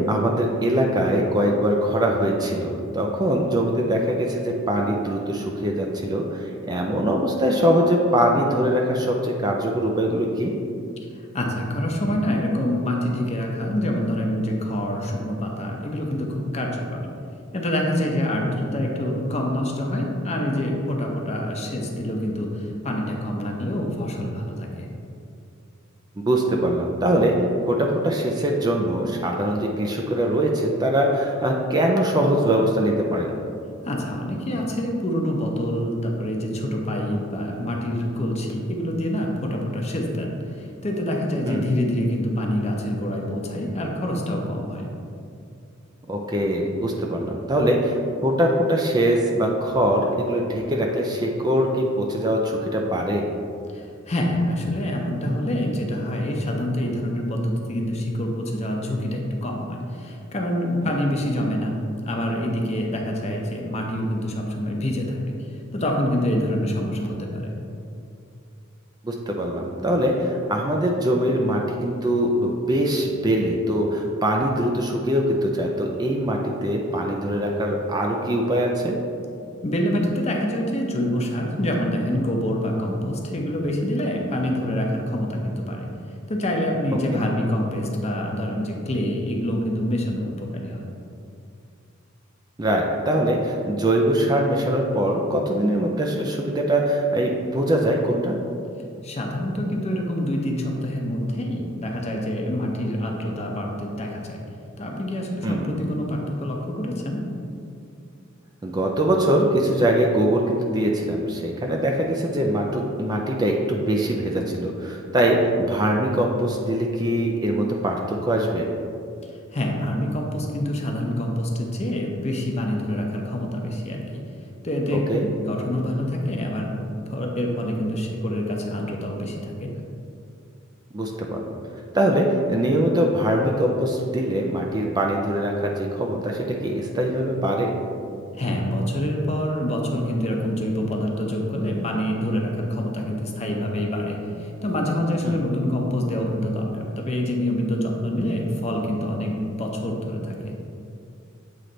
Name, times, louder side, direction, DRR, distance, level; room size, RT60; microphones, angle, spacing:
voice 1, 0.0-10.5 26.2-27.4 27.7-33.3 41.5-41.8 46.1-53.2 60.8-60.9 69.0-79.0 87.1-87.2 92.6-98.4 105.4-105.8 108.6-118.7 125.1-125.3 130.9-131.4 131.9-137.7 145.2-145.4, right 1 dB, 20° right, 1 dB, 0.4 m, -22 dB
voice 2, 11.3-17.1 17.5-24.9 33.8-44.9 53.7-61.7 62.0-65.3 65.7-67.5 79.6-85.9 86.3-90.8 99.0-104.4 104.8-107.2 119.2-124.2 124.6-125.0 125.4-129.7 138.4-150.6, left 1 dB, 30° left, 0 dB, 0.7 m, -26 dB
7.7 x 3.2 x 3.8 m, 2.5 s
head